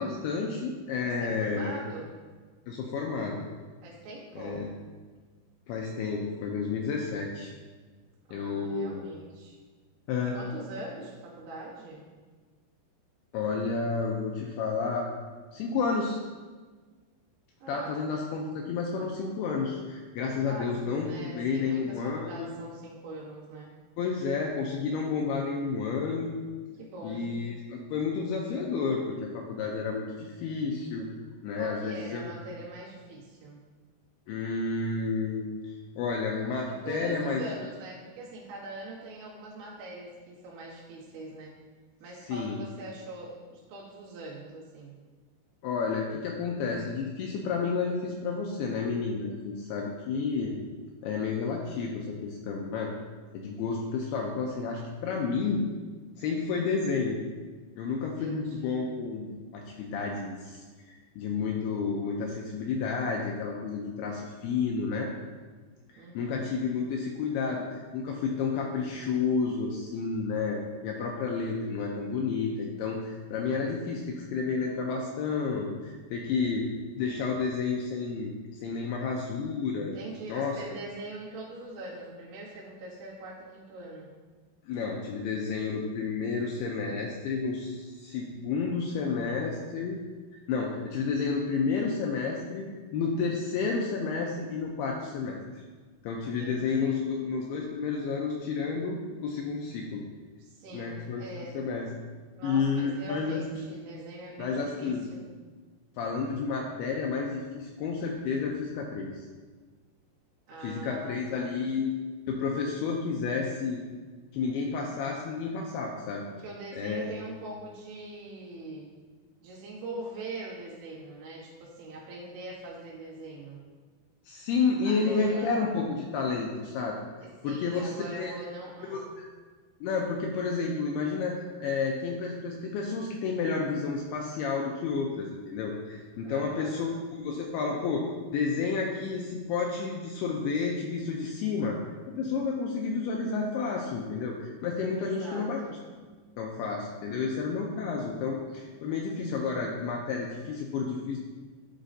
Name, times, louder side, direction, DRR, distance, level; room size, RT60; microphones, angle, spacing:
voice 1, 0.0-1.8 2.7-3.4 4.4-4.7 5.7-7.5 8.3-9.1 10.1-10.3 13.3-15.1 15.5-16.2 17.7-22.5 24.0-26.3 27.0-31.1 31.4-32.4 34.3-37.4 42.2-42.6 45.6-50.6 51.0-52.9 53.3-55.7 56.2-57.2 57.8-60.6 60.9-65.1 65.9-76.7 77.0-79.9 80.3-80.6 84.7-90.0 90.5-95.4 96.0-100.0 100.7-101.2 101.5-101.9 102.4-103.6 104.4-105.1 106.0-109.2 110.6-111.9 112.3-113.8 114.3-116.2 116.7-117.1 124.3-127.0 127.4-128.4 128.9-129.0 129.8-138.0 138.3-141.8 142.1-145.6 146.4-151.2, left 5 dB, 90° left, 0 dB, 2.2 m, -31 dB
voice 2, 0.9-2.2 3.8-4.6 8.3-9.6 10.3-12.0 17.6-18.0 20.2-23.7 26.8-27.3 31.5-33.6 36.6-41.6 42.0-45.0 58.0-58.8 65.9-66.6 79.9-84.1 96.2-97.0 100.4-101.6 102.4-105.3 110.5-111.5 116.4-118.9 119.4-123.6 124.8-125.5 127.2-129.1 136.3-137.0 144.9-145.8, right 2 dB, 80° right, -7 dB, 4.1 m, -43 dB
11.5 x 4.9 x 2.6 m, 1.4 s
omnidirectional pair, 5.2 m